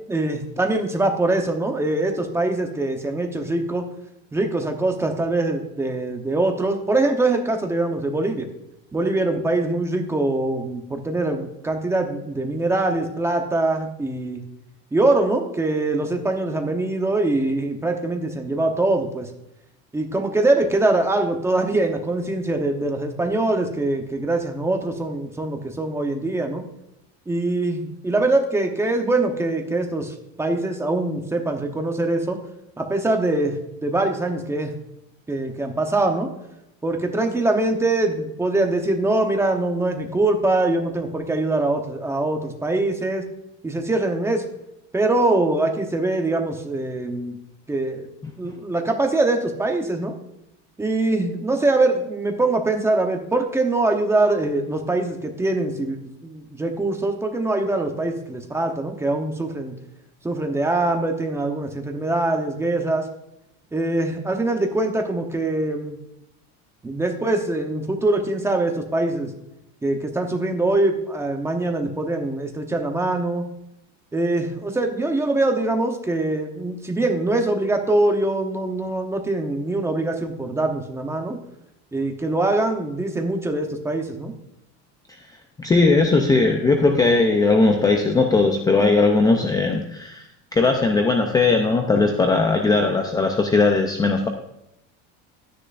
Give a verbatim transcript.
eh, también se va por eso, ¿no? Eh, estos países que se han hecho rico, ricos a costas tal vez de, de otros. Por ejemplo, es el caso, digamos, de Bolivia. Bolivia era un país muy rico por tener cantidad de minerales, plata y, y oro, ¿no? Que los españoles han venido y, y prácticamente se han llevado todo, pues. Y como que debe quedar algo todavía en la conciencia de, de los españoles, que, que gracias a nosotros son, son lo que son hoy en día, ¿no? Y, y la verdad que, que es bueno que, que estos países aún sepan reconocer eso, a pesar de, de varios años que, que, que han pasado, ¿no? Porque tranquilamente podrían decir, no, mira, no, no es mi culpa, yo no tengo por qué ayudar a otros, a otros países, y se cierran en eso. Pero aquí se ve, digamos, eh, que la capacidad de estos países, ¿no? Y no sé, a ver, me pongo a pensar, a ver, ¿por qué no ayudar eh, los países que tienen recursos? ¿Por qué no ayudar a los países que les falta, ¿no? Que aún sufren, sufren de hambre, tienen algunas enfermedades, guerras. Eh, al final de cuentas, como que después, en el futuro, quién sabe, estos países que, que están sufriendo hoy, eh, mañana le podrían estrechar la mano. Eh, o sea, yo, yo lo veo, digamos, que si bien no es obligatorio, no, no, no tienen ni una obligación por darnos una mano, eh, que lo hagan, dice mucho de estos países, ¿no? Sí, eso sí, yo creo que hay algunos países, no todos, pero hay algunos eh, que lo hacen de buena fe, ¿no? Tal vez para ayudar a las, a las sociedades menos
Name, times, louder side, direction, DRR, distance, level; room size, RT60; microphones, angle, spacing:
voice 1, 0.1-3.9 4.3-8.5 8.9-14.4 14.9-19.3 19.9-26.6 27.3-32.4 32.8-33.6 33.8-34.7 35.3-36.3 36.8-43.3 43.6-44.4 44.9-47.4 47.7-48.1 48.4-50.1 50.8-59.8 60.2-63.1 63.7-66.0 66.8-69.3 69.8-73.4 74.1-81.4 81.9-84.3, right 2 dB, 10° right, 4 dB, 0.9 m, -23 dB
voice 2, 85.6-90.2 90.5-94.3, left 3 dB, 10° left, 3 dB, 0.5 m, -18 dB
12.0 x 10.0 x 2.5 m, 0.85 s
cardioid pair, 165°, 33 cm